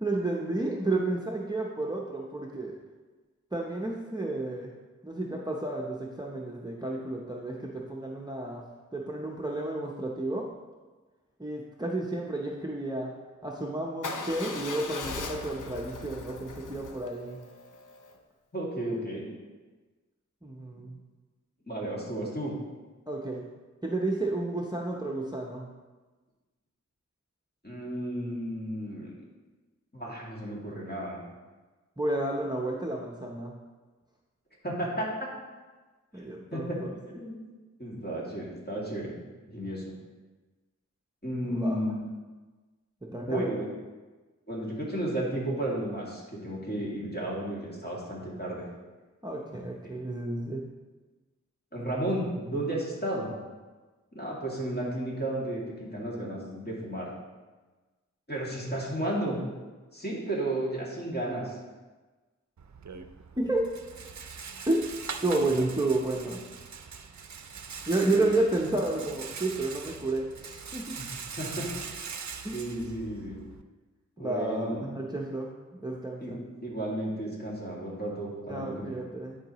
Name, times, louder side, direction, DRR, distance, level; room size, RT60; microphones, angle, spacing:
voice 1, 0.0-2.8 3.5-4.7 5.0-8.6 8.9-10.5 11.4-13.1 13.4-17.4 20.4-21.0 23.1-23.4 23.8-25.7 32.0-33.5 36.1-36.9 41.5-41.9 43.0-43.4 49.2-50.6 63.4-63.7 64.7-64.8 65.2-66.4 67.9-71.0 72.4-72.8 74.2-76.4 78.5-79.4, right 2 dB, 15° right, -2 dB, 0.8 m, -31 dB
Motorcycle / Engine starting / Idling, 14.0-18.1, left 3 dB, 90° left, 0.6 m, -39 dB
voice 2, 18.5-19.3 21.7-22.5 27.6-29.1 29.9-31.2 34.6-35.3 36.5-36.8 37.1-37.3 37.8-39.2 39.5-39.8 41.2-42.0 43.1-43.7 44.5-48.7 49.8-50.0 51.7-53.3 54.1-57.1 58.3-59.4 59.9-61.6 68.0-68.3 71.0-71.7 72.5-73.4 74.2-74.8 76.2-78.9, right 1 dB, 35° left, -5 dB, 2.3 m, -33 dB
Rattle, 62.6-73.6, right 6 dB, 65° right, 0.5 m, -42 dB
11.0 x 4.8 x 3.0 m, 1.3 s
wide cardioid pair, 50°, 30 cm